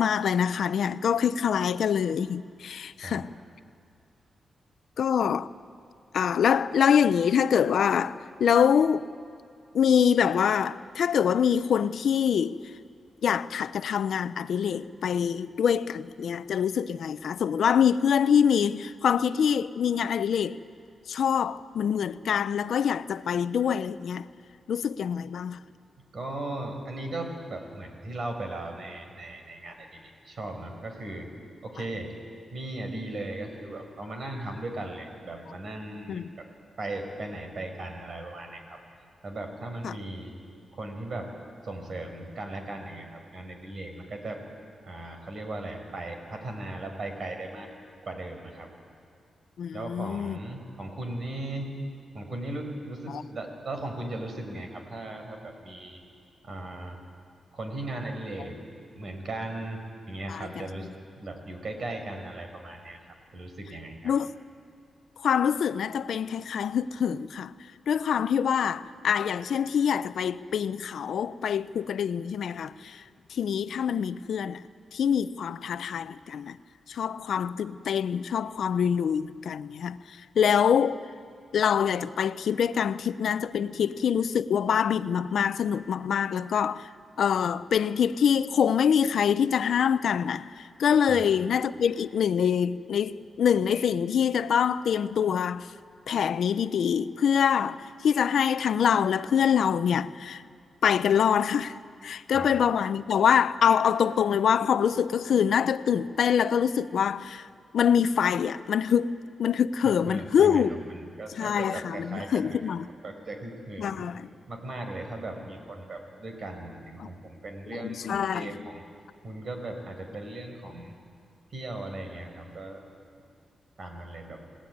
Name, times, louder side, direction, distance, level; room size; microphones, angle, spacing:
voice 1, 0.0-3.3 5.0-5.5 6.1-9.1 9.7-12.6 13.2-20.6 21.1-24.3 24.7-25.6 36.1-36.3 39.8-40.0 49.6-50.4 53.1-53.2 60.3-60.7 64.0-64.3 65.2-67.5 67.9-73.0 73.3-76.6 76.9-81.0 81.5-86.9 87.2-95.7 96.1-100.4 100.8-107.5 107.7-110.7 111.3-112.9 113.8-114.3 117.0-117.1 117.7-118.6, left 8 dB, 80° left, 0.6 m, -25 dB
voice 2, 26.1-31.3 31.6-32.1 32.5-36.5 36.8-38.8 39.2-40.3 40.7-41.3 41.6-44.4 44.8-47.7 48.0-48.7 49.7-51.8 52.1-56.0 56.4-57.0 57.5-58.6 59.0-59.8 60.1-60.9 61.2-63.0 63.3-64.0 91.1-91.3 102.3-102.6 109.8-112.6 113.0-114.0 114.5-118.8 119.2-120.9 121.5-122.8 123.8-124.4, right 2 dB, 55° right, 5.2 m, -37 dB
28.5 x 18.0 x 9.5 m
cardioid pair, 75°, 0 cm